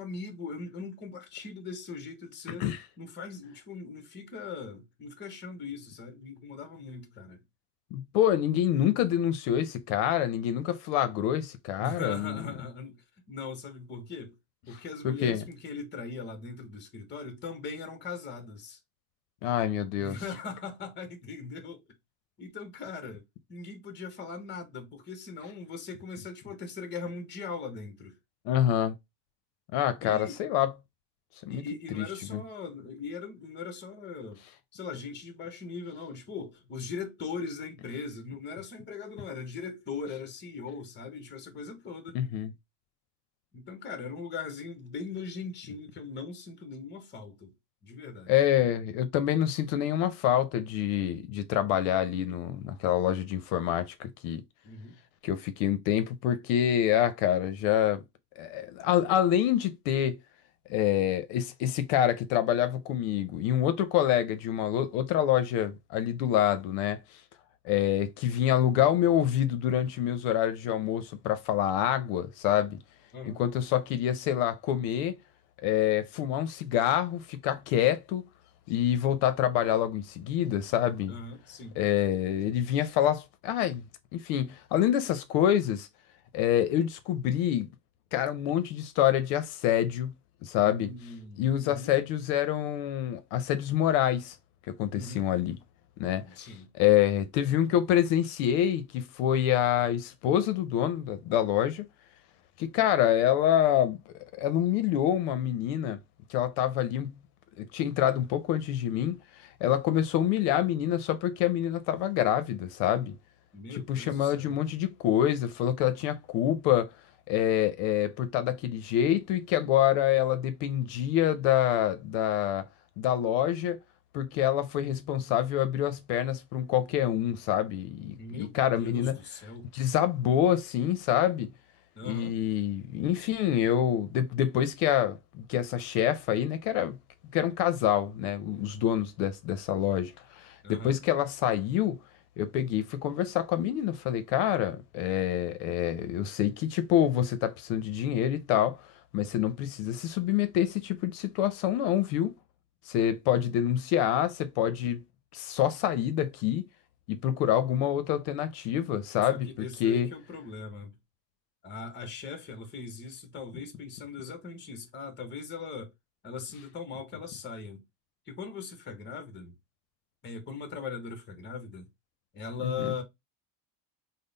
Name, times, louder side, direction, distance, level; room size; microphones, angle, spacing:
voice 1, 0.0-2.7 3.0-7.4 11.8-14.4 14.7-18.8 20.0-21.8 22.4-23.2 23.5-28.2 30.0-30.4 31.5-34.4 34.7-42.2 43.5-47.5 47.8-48.3 54.6-55.0 73.1-73.4 81.1-81.8 90.6-91.9 94.9-95.3 96.2-96.7 113.5-114.6 128.2-129.7 131.9-132.4 140.6-141.0 159.2-160.9 161.6-165.9 166.2-167.8 168.3-169.5 170.2-171.9 172.3-173.0, left 5 dB, 25° left, 0.8 m, -40 dB
voice 2, 7.9-12.4 15.0-15.4 19.4-20.2 28.5-28.9 29.7-30.7 31.4-31.6 32.0-32.1 32.3-32.4 42.1-42.5 48.3-54.4 55.2-58.0 58.4-60.2 60.7-67.0 67.6-72.8 73.3-75.2 75.6-78.3 78.7-81.2 81.8-83.8 84.1-85.9 86.3-87.7 88.1-90.1 90.4-90.9 91.4-94.4 94.7-95.6 96.0-101.9 102.6-104.0 104.3-106.0 106.3-107.2 107.6-113.1 113.7-116.9 117.3-122.7 123.0-123.8 124.1-129.1 129.7-131.5 132.1-137.0 137.3-142.0 142.4-148.8 149.1-152.4 152.9-155.0 155.3-156.6 157.1-160.1 172.6-172.9, left 11 dB, 70° left, 0.6 m, -26 dB
3.6 x 2.0 x 3.7 m
cardioid pair, 155°, 45 cm